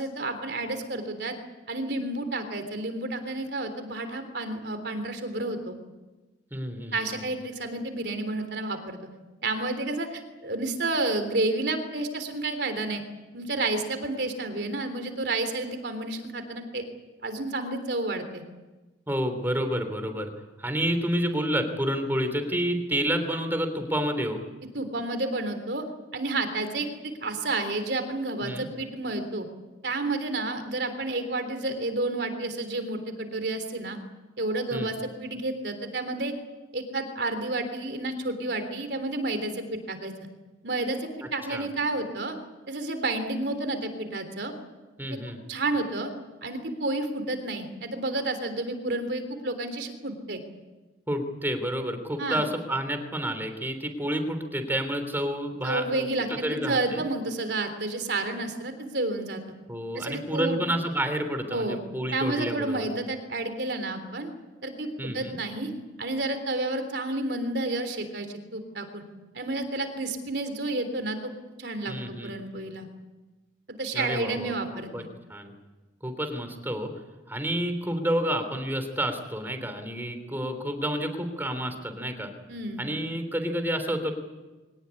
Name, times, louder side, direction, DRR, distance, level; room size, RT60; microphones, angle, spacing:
voice 1, 0.0-1.3 1.7-5.7 6.9-9.0 9.4-13.0 13.3-16.8 17.2-18.4 24.7-25.8 26.1-29.5 29.8-34.0 34.4-36.3 36.7-40.1 40.6-42.3 42.7-44.5 45.5-46.1 46.4-50.4 52.2-52.4 55.6-59.4 59.9-60.6 61.5-61.8 62.1-64.3 64.6-65.7 66.0-69.0 69.3-71.2 71.6-72.9 73.8-74.9 82.5-82.8, right 2 dB, 70° right, 7 dB, 3.6 m, -30 dB
voice 2, 6.5-7.3 19.1-20.3 20.6-24.4 28.4-28.7 34.7-34.9 41.5-41.7 45.0-45.4 51.1-57.0 59.7-62.9 65.0-65.4 71.9-72.3 73.9-75.0 75.3-75.5 76.0-76.9 77.3-82.3 82.8-84.1, equal, 10° right, 7 dB, 3.4 m, -29 dB
23.0 x 18.5 x 9.8 m, 1.2 s
head